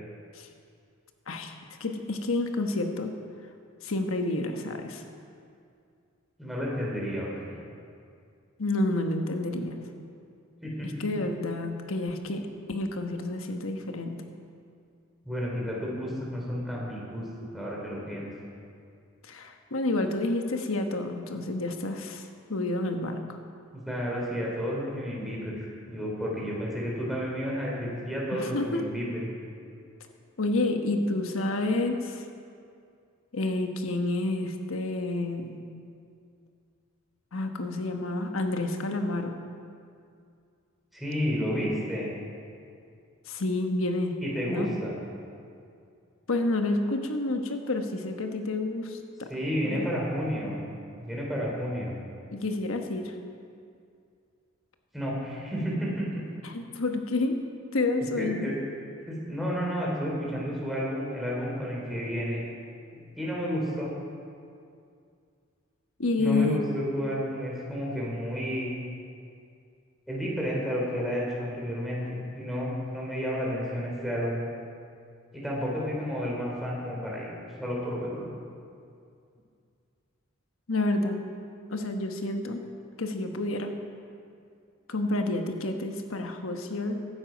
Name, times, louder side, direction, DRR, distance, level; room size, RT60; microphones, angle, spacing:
voice 1, 1.8-3.1 3.8-5.0 8.6-9.8 11.0-14.2 19.2-23.2 28.3-28.8 30.4-32.2 33.3-35.6 37.3-39.3 43.3-44.2 44.5-44.7 46.3-49.3 49.6-49.9 52.3-53.1 56.4-57.4 57.7-58.5 66.0-66.7 80.7-81.2 81.7-82.6 83.0-83.7 84.9-87.1, left 2 dB, 80° left, 5 dB, 1.2 m, -29 dB
voice 2, 6.4-7.5 10.6-10.9 11.1-11.2 15.2-17.3 17.5-18.3 23.7-29.3 40.9-42.1 44.2-45.0 49.3-50.6 51.0-52.0 54.9-56.2 58.2-58.5 59.0-62.4 63.2-63.9 66.2-68.7 70.1-74.4 75.3-77.3 77.6-78.2, equal, ahead, -5 dB, 3.4 m, -31 dB
15.5 x 12.0 x 5.2 m, 2.4 s
head